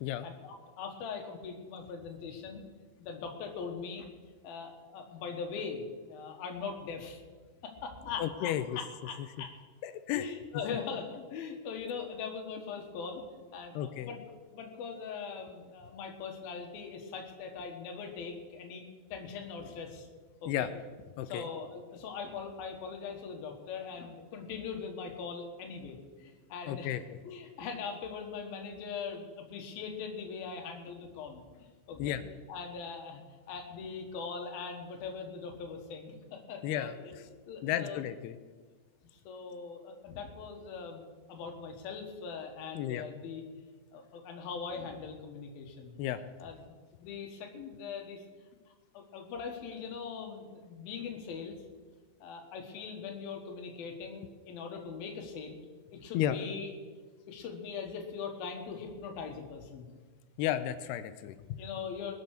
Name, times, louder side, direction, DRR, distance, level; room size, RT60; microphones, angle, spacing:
voice 1, 0.2-2.6 3.0-4.1 4.4-7.2 7.6-9.5 10.1-13.2 13.5-18.8 19.1-20.1 20.4-20.7 21.3-27.0 27.2-32.2 32.5-33.2 33.5-38.0 39.1-43.4 43.9-46.0 46.4-48.2 48.9-51.6 52.2-55.6 55.9-56.7 57.3-59.9 61.5-62.1, left 5 dB, 70° left, 3 dB, 3.2 m, -41 dB
voice 2, 8.2-8.8 9.8-10.3 13.8-14.1 20.5-20.7 21.2-21.5 26.7-27.0 32.0-32.2 36.6-37.0 37.6-38.4 42.8-43.0 46.0-46.2 56.1-56.4 60.4-61.6, left 12 dB, 85° left, 12 dB, 2.7 m, -33 dB
21.0 x 7.1 x 6.6 m, 1.4 s
omnidirectional pair, 4.7 m